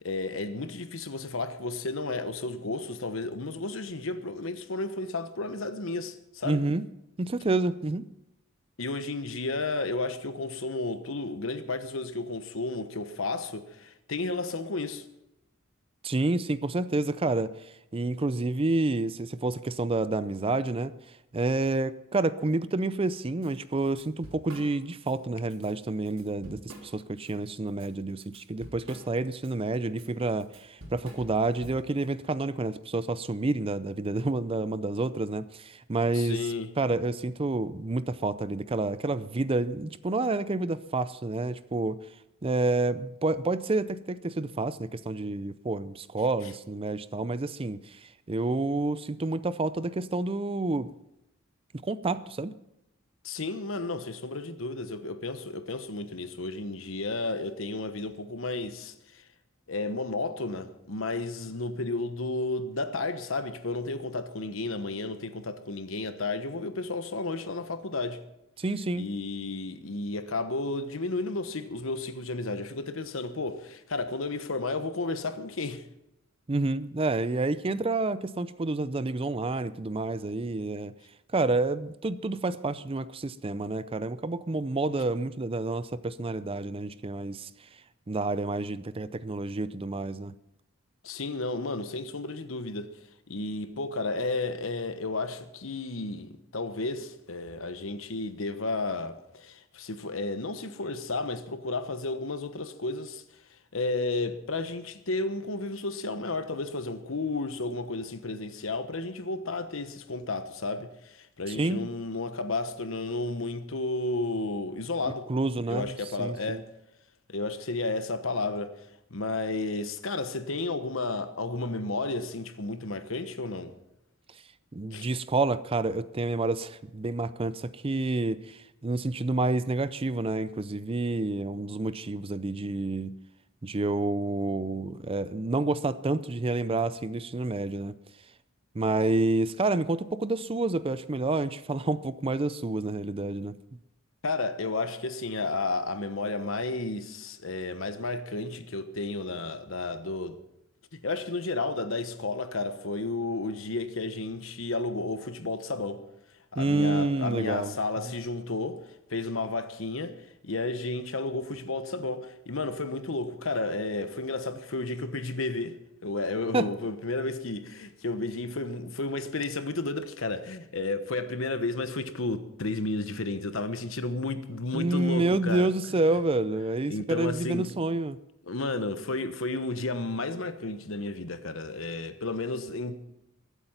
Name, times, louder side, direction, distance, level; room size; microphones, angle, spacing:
voice 1, 0.0-6.6 8.8-15.0 36.1-36.7 53.2-59.2 59.7-68.2 68.9-75.8 91.0-92.9 93.3-103.2 103.7-115.3 115.7-116.6 117.3-118.7 119.1-123.7 124.9-125.1 144.2-150.4 150.9-156.0 156.5-158.8 159.1-175.7 176.9-177.7 178.5-182.9, left 3 dB, 80° left, 1.1 m, -32 dB
voice 2, 6.4-6.8 7.2-8.1 16.0-36.4 36.8-42.0 42.4-50.9 51.8-52.6 68.6-69.1 76.5-80.9 81.3-87.5 88.1-90.3 111.5-111.9 115.3-115.9 116.2-116.6 124.7-133.2 133.6-138.0 138.7-143.6 156.6-157.7 166.5-166.7 174.7-178.2, right 2 dB, 25° right, 0.5 m, -29 dB
Drum kit / Drum, 23.4-23.5 23.8-25.1 25.5-25.7 26.1-27.3 27.7-32.1, right 1 dB, 80° right, 3.5 m, -47 dB
23.0 x 8.3 x 5.8 m
head